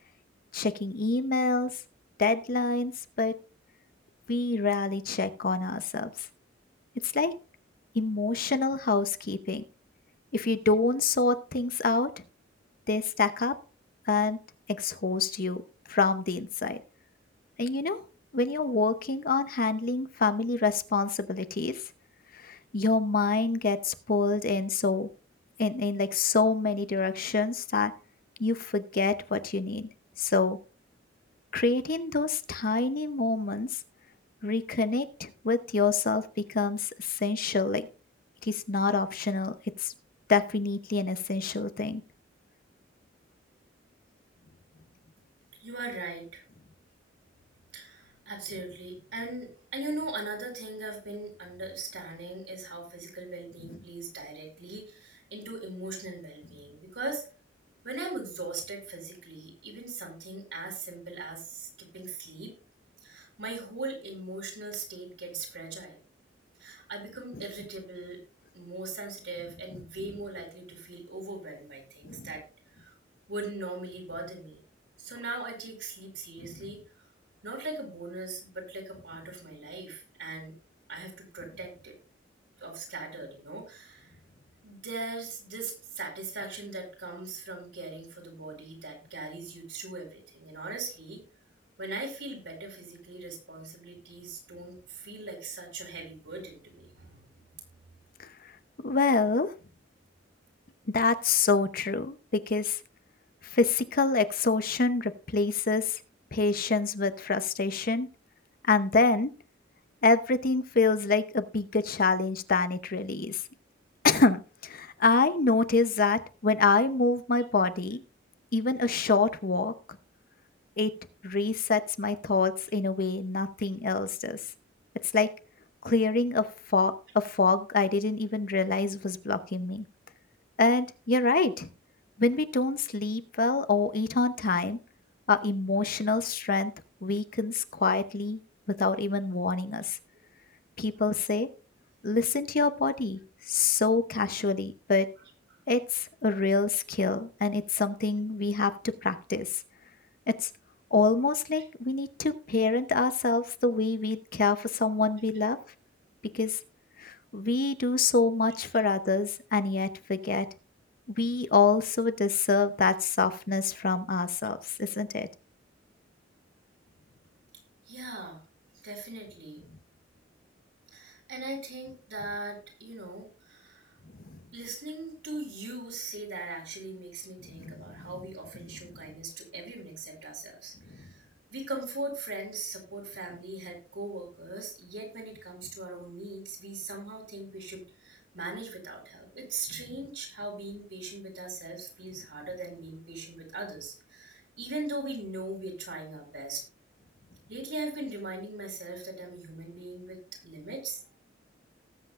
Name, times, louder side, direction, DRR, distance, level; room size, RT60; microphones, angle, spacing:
voice 1, 0.5-1.7 2.2-2.9 3.2-3.3 4.3-6.1 7.0-7.3 7.9-9.6 10.3-12.1 12.9-13.5 14.1-14.4 14.8-15.6 15.9-16.8 17.6-18.0 18.3-21.8 22.4-25.1 25.6-27.9 28.4-29.9 30.2-30.6 31.5-33.8 34.4-37.9 38.4-39.9 40.3-42.0 72.0-72.3 98.2-98.3 98.8-99.5 100.9-102.8 103.5-106.0 106.3-108.1 108.7-109.3 110.0-113.4 114.0-118.0 118.5-119.7 120.8-120.9 121.2-124.4 125.1-125.3 125.8-129.8 130.6-131.7 132.2-134.8 135.3-136.7 137.0-138.4 138.8-140.0 140.8-141.5 142.0-143.2 143.5-145.1 145.7-149.5 150.3-150.5 150.9-155.6 156.3-156.6 157.0-160.5 161.2-165.3 174.3-174.4 177.6-177.7, left 4 dB, 50° left, 11 dB, 0.8 m, -26 dB
voice 2, 45.6-46.4 47.7-57.2 57.8-62.5 63.0-66.0 66.6-68.2 68.5-72.4 72.8-72.9 73.3-74.6 75.0-76.8 77.4-80.5 80.9-81.9 82.6-84.1 84.6-91.2 91.8-97.2 141.0-141.1 167.9-168.4 168.8-169.7 170.9-174.0 174.5-196.6 197.5-201.0, right 2 dB, 80° right, 1 dB, 5.1 m, -40 dB
19.0 x 7.8 x 2.5 m, 0.34 s
head